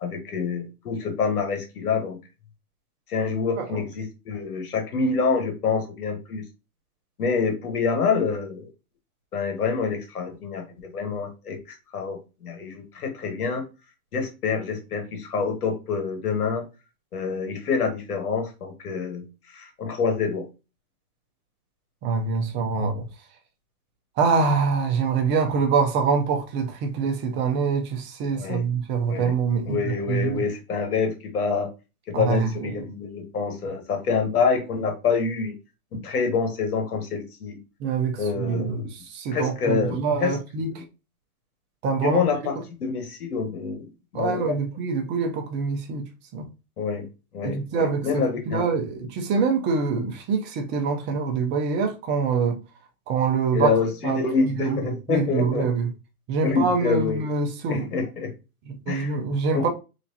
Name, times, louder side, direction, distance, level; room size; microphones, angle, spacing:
voice 1, 0.0-2.2 3.1-6.4 7.2-8.7 9.3-13.6 14.1-16.6 17.1-20.5 28.3-28.7 29.1-29.3 29.7-31.7 32.1-35.5 35.9-37.6 38.2-38.8 39.3-40.4 40.8-40.9 42.0-42.5 42.8-43.9 44.1-44.5 46.8-47.1 47.3-48.6 53.5-55.7 56.4-57.2 57.7-58.3 58.9-59.2 59.5-59.7, left 5 dB, 85° left, 1.4 m, -26 dB
voice 2, 22.0-23.1 24.2-30.4 32.1-32.7 37.8-40.8 41.8-42.2 44.1-46.1 46.3-46.4 47.4-52.6 53.1-53.7 54.0-54.2 54.4-54.8 55.1-55.9 56.3-57.9 58.7-59.7, right 5 dB, 25° right, 0.7 m, -25 dB
3.4 x 3.0 x 2.7 m
hypercardioid pair, 130°, 44 cm